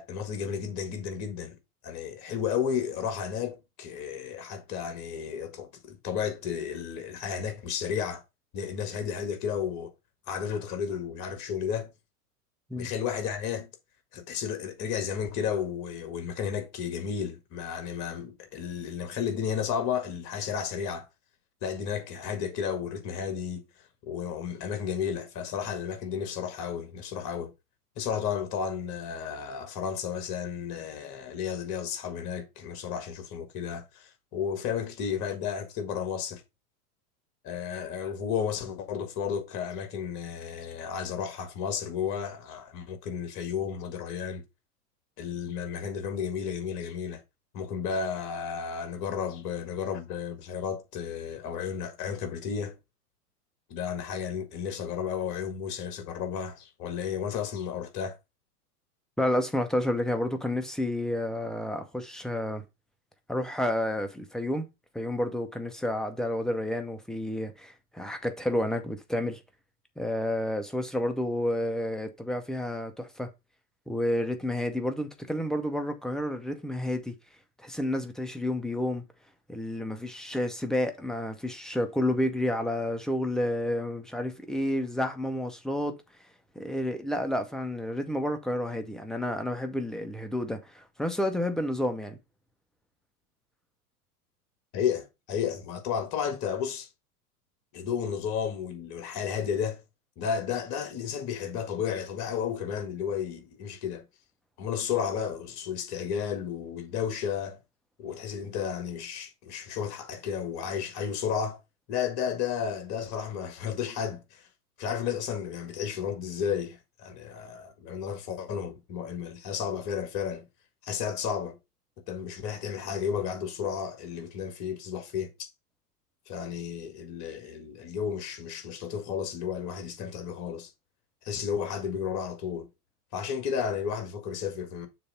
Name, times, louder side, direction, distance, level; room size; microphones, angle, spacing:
voice 1, 0.0-1.5 1.8-8.2 8.5-9.9 10.3-11.9 12.8-13.7 14.1-21.1 21.6-23.6 24.0-27.5 28.0-36.4 37.4-44.4 45.2-47.2 47.5-52.8 53.7-58.2 94.7-96.9 97.7-99.8 100.2-104.0 104.6-107.6 108.0-111.6 111.9-114.5 114.8-120.5 120.8-121.6 122.1-125.3 126.3-130.7 131.2-132.7 133.1-134.9, left 7 dB, 35° left, 1.9 m, -33 dB
voice 2, 59.2-62.6 63.3-64.7 64.9-69.4 70.0-73.3 73.9-77.1 77.6-79.0 79.5-86.0 86.5-92.2, left 1 dB, ahead, 0.7 m, -30 dB
6.9 x 3.3 x 5.1 m
hypercardioid pair, 105°, 46 cm